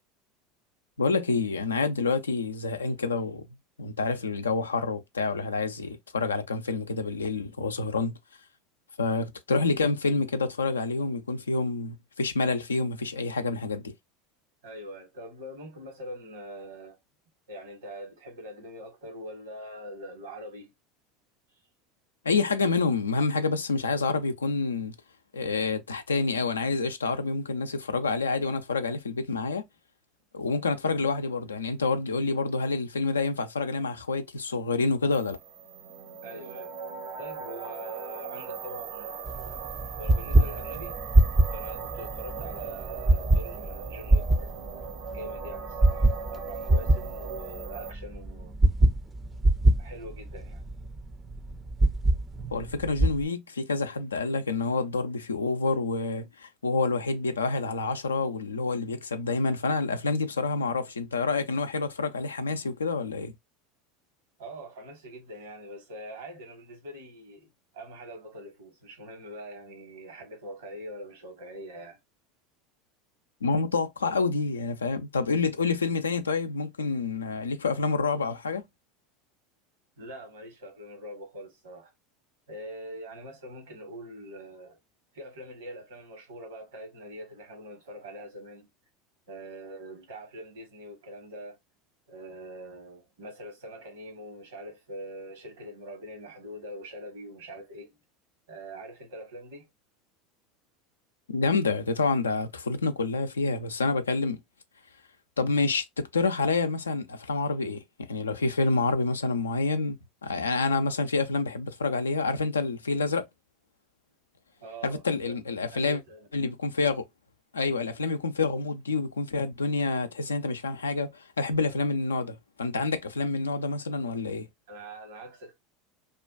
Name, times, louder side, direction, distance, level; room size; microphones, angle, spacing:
voice 1, 1.0-3.4 3.8-8.2 9.0-13.9 22.2-24.9 25.3-29.6 30.3-35.4 52.5-63.3 73.4-78.6 101.3-104.4 105.4-107.8 108.1-110.0 110.2-113.3 114.8-116.0 116.3-117.0 117.5-124.5, left 3 dB, 85° left, 0.4 m, -28 dB
voice 2, 14.6-17.0 17.5-20.7 36.2-36.7 37.2-39.7 40.0-40.9 41.5-44.5 45.1-48.6 49.8-50.6 64.4-72.0 80.0-81.9 82.5-84.8 85.1-88.7 89.3-91.6 92.1-98.0 98.5-99.7 114.6-115.0 115.7-116.3 124.7-125.6, right 1 dB, 75° right, 1.2 m, -43 dB
sound 1, 35.1-47.9, right 6 dB, 55° right, 0.7 m, -39 dB
sound 2, 39.3-53.2, right 2 dB, 20° right, 0.4 m, -25 dB
2.4 x 2.2 x 2.4 m
hypercardioid pair, 80°, 0 cm